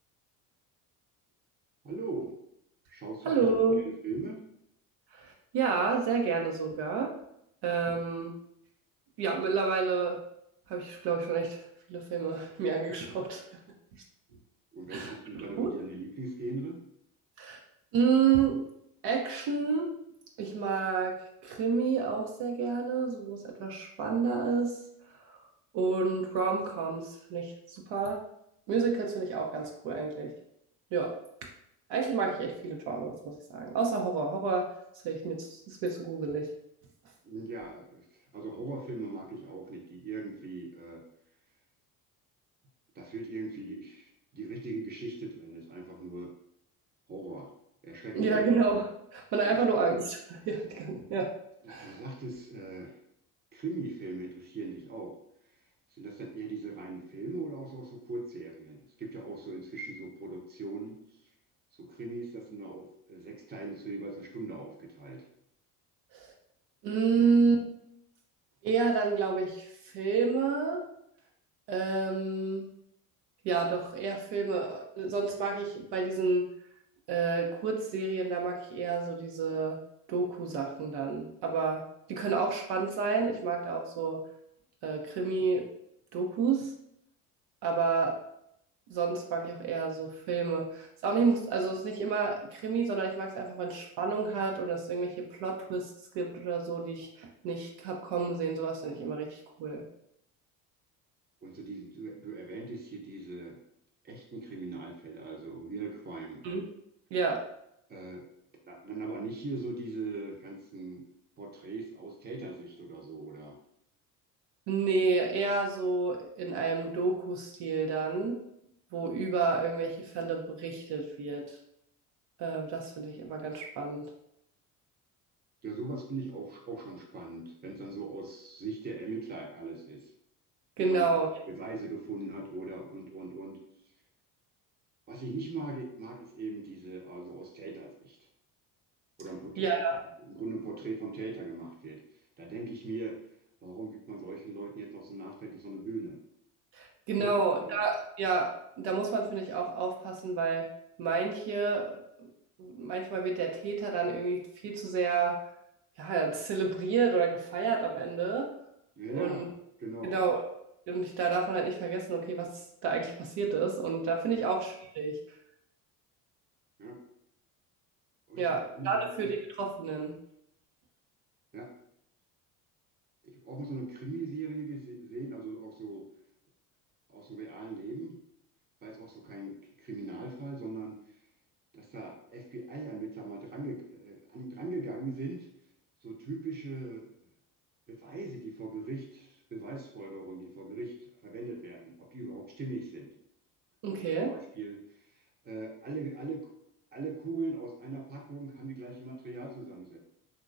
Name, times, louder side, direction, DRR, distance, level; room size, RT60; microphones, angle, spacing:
voice 1, 1.8-2.3 2.9-3.5 3.8-4.4 14.7-16.8 37.2-41.0 42.9-46.3 47.1-47.5 47.8-48.4 49.4-49.6 51.6-53.0 53.5-55.1 55.9-61.0 61.8-65.3 101.4-103.6 104.0-106.4 107.9-108.3 108.7-111.0 111.4-113.6 125.6-130.1 130.8-131.1 131.5-133.6 135.1-138.2 139.2-139.7 140.2-142.0 142.4-143.2 143.6-146.2 147.2-147.3 147.6-147.8 159.0-159.5 159.8-160.2 164.3-164.5 166.8-167.0 168.3-169.1 171.5-171.7 173.2-176.0 177.1-178.2 178.8-181.0 181.7-185.5 186.0-187.1 187.9-193.1 193.9-194.8 195.4-196.5 196.9-200.0, right 3 dB, 20° right, 1 dB, 0.7 m, -40 dB
voice 2, 3.2-3.8 5.1-7.1 7.6-8.3 9.2-10.2 10.7-11.6 11.9-13.4 14.9-15.1 15.5-15.8 17.4-17.6 17.9-18.6 19.0-19.9 20.4-21.2 21.4-24.8 25.3-25.4 25.7-28.2 28.7-30.3 30.9-31.1 31.9-34.7 35.0-36.5 48.1-48.8 49.1-51.3 51.7-52.0 66.1-66.3 66.8-67.6 68.6-70.8 71.7-72.7 73.4-76.5 77.1-79.8 80.1-84.2 84.8-85.7 86.1-86.7 87.6-88.2 88.9-99.8 106.4-106.6 107.1-107.4 114.7-118.4 118.9-121.6 122.4-124.1 130.8-131.3 139.6-140.0 146.7-150.7 151.0-152.3 152.6-155.4 156.0-158.5 159.1-159.4 160.0-160.5 160.9-165.2 168.4-170.1 193.8-194.3, right 5 dB, 60° right, 1 dB, 0.6 m, -30 dB
2.8 x 2.6 x 2.5 m, 0.76 s
hypercardioid pair, 65°, 45 cm